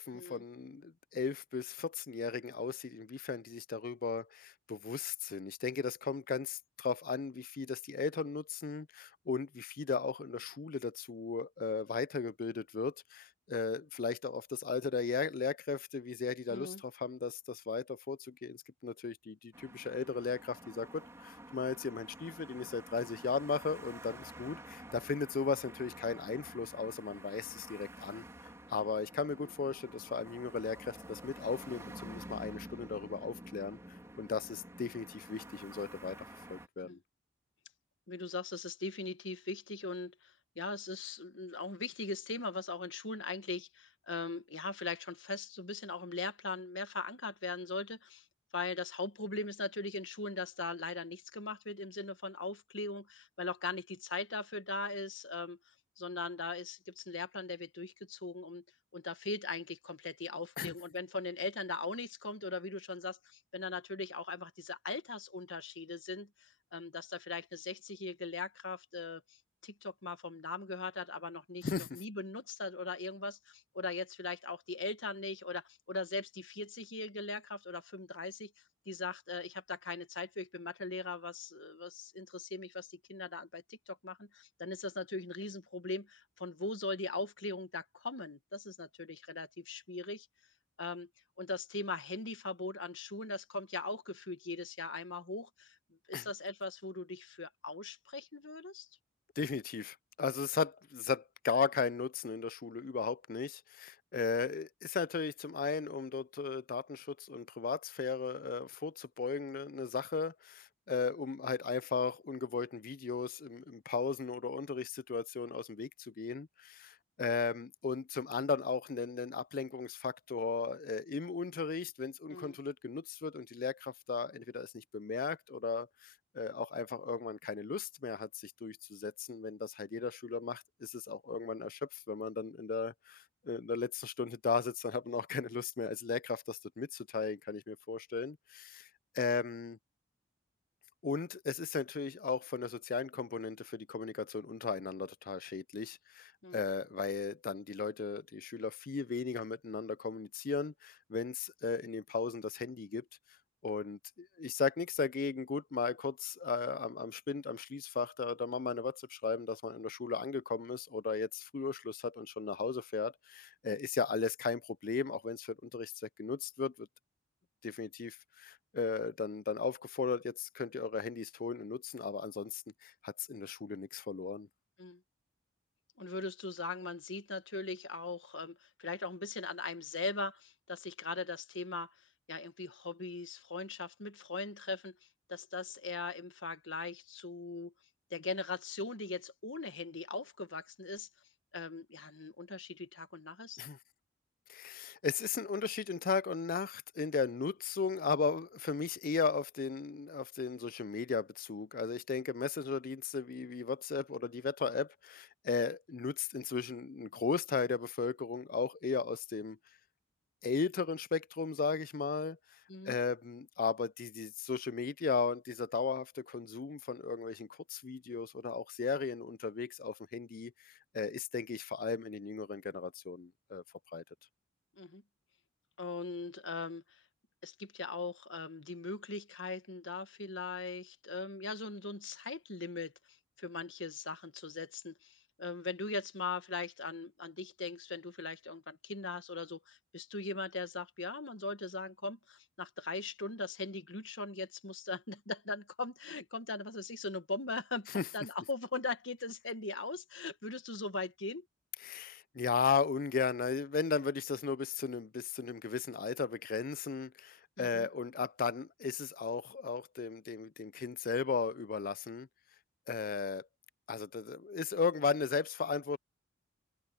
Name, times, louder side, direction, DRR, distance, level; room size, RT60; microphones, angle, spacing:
voice 1, 0.0-28.2 28.7-33.8 34.2-36.2 36.5-37.0 60.6-60.7 71.6-72.0 96.1-96.3 99.4-138.9 139.1-139.8 141.0-153.0 153.6-166.9 167.6-174.5 193.6-193.8 194.5-209.6 210.4-212.4 212.9-223.6 223.9-224.0 247.9-248.1 251.8-262.3 262.9-263.5 263.9-266.0, left 5 dB, 45° left, 0.4 m, -36 dB
voice 2, 16.5-16.8 29.4-29.5 36.8-37.0 38.1-48.2 48.5-55.6 56.0-58.6 58.9-69.2 69.6-71.7 71.9-78.5 78.8-90.3 90.8-91.1 91.4-95.7 96.1-98.9 122.3-122.5 146.4-146.6 174.8-175.0 176.0-181.9 182.3-184.9 185.3-187.7 188.1-191.1 191.5-193.6 212.7-213.0 224.8-225.0 225.8-227.0 227.4-232.9 233.4-247.9 248.1-251.4 257.6-257.9, left 3 dB, 75° left, 1.5 m, -40 dB
sound 1, 19.5-36.7, right 1 dB, 15° right, 2.8 m, -51 dB
open air
head